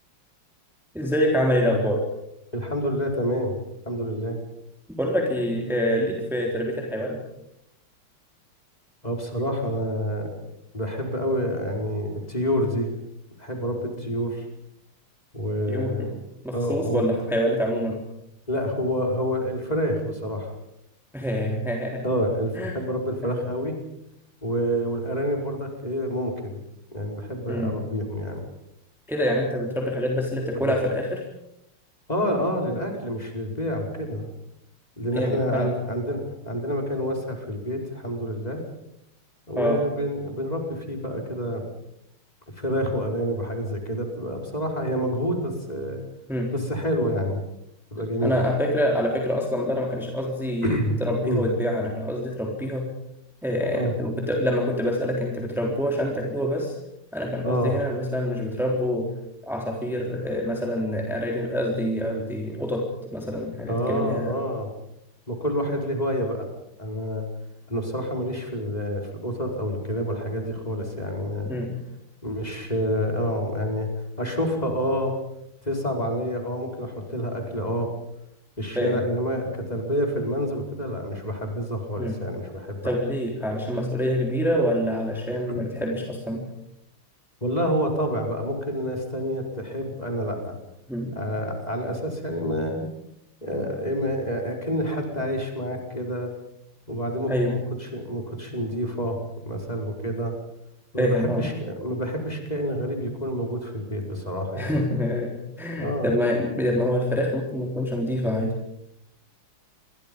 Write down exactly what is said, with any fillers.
ازيك عامل ايه الاخبار؟ الحمد لله تمام الحمد لله. بقول لك ايه، آه، ليك في تربيه الحيوان؟ اه بصراحة أنا بحب أوي يعني الطيور دي. بحب أربي الطيور و طيور اه مخصوص ولا في و... حيوانات عموما؟ لا هو هو الفراخ بصراحة. اه الف- بحب أربي الفراخ أوي و... والأرانب برضك إيه ممكن، يعني بحب أمم. أربيهم يعني. كده يعني انت بتربي الحاجات بس اللي بتاكلها في الاخر؟ اه اه للأكل مش للبيع وكده، لأن احنا جامد عند... انا. عندنا عندنا مكان واسع في البيت الحمد لله، اه. وبنربي فيه بقى كده فراخ وأرانب وحاجات زي كده. بتبقى بصراحة هي مجهود بس، بس امم. حلوة يعني، بتبقى انا على جميلة. فكره على فكره اصلا ده انا ما كانش قصدي تربيها وتبيعها، انا كان قصدي تربيها. آه لما اه كنت لما كنت بسالك انت بتربوها عشان تاكلوها بس، انا كان قصدي هنا اه مثلا مش بتربوا عصافير، آه مثلا ارانب، قصدي قصدي قطط مثلا، حاجات كده اه ليها. اه ما كل واحد له هواية بقى. أنا أنا بصراحة ماليش في ال- في القطط أو الكلاب والحاجات دي خالص يعني. ما- مش اه يعني أشوفها اه تصعب عليا، اه ممكن أحط لها أكل اه في الشارع، فاهم. إنما كتربية في المنزل وكده لا، مش بحبذها خالص مم. يعني، مش طب بحبها. ليه؟ علشان مسؤولية كبيرة ولا علشان ما بتحبش أصلا؟ والله هو طبع بقى، ممكن ناس تانية تحب أنا لأ. مم. آه على أساس يعني ما آه إيه ما آه، أكن حد عايش معاك كده، وبعدين ممكن ما أيوه. كنتش ما كنتش نضيفة مثلا وكده. ما فاهم بحبش أه. ما بحبش كائن غريب يكون موجود في البيت بصراحة يعني. آه لما لما هو الفراخ ممكن ما تكونش نضيفة عادي.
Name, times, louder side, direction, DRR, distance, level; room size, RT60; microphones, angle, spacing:
voice 1, 0.9-2.1 4.9-7.2 15.7-16.1 16.4-18.0 21.1-22.0 22.5-22.7 23.2-23.3 27.5-27.8 29.1-31.2 35.1-35.7 39.6-39.8 46.3-46.6 48.2-52.9 53.4-56.8 57.1-59.1 59.5-64.3 71.4-71.8 78.8-79.0 82.0-82.2 82.8-86.4 90.9-91.2 97.3-97.6 101.0-101.5 104.5-108.6, equal, ahead, 0 dB, 3.8 m, -26 dB
voice 2, 2.5-3.5 3.8-4.4 9.0-10.3 10.7-12.9 13.4-14.4 15.3-16.1 16.5-17.1 18.5-20.5 22.0-23.8 24.4-26.6 26.9-28.4 30.5-30.7 32.1-34.3 35.0-38.6 39.5-41.6 42.6-46.0 46.5-47.4 47.9-48.4 50.6-51.5 53.7-53.9 57.4-57.8 63.7-64.7 65.3-66.5 66.8-67.2 67.7-71.5 72.2-73.9 74.2-75.2 75.6-77.9 78.6-82.9 87.4-90.5 91.1-92.9 93.4-96.3 96.9-99.2 99.4-100.3 100.9-104.7 105.8-106.1, equal, 15° left, 2 dB, 5.1 m, -28 dB
29.0 x 23.5 x 5.4 m, 0.79 s
omnidirectional pair, 2.4 m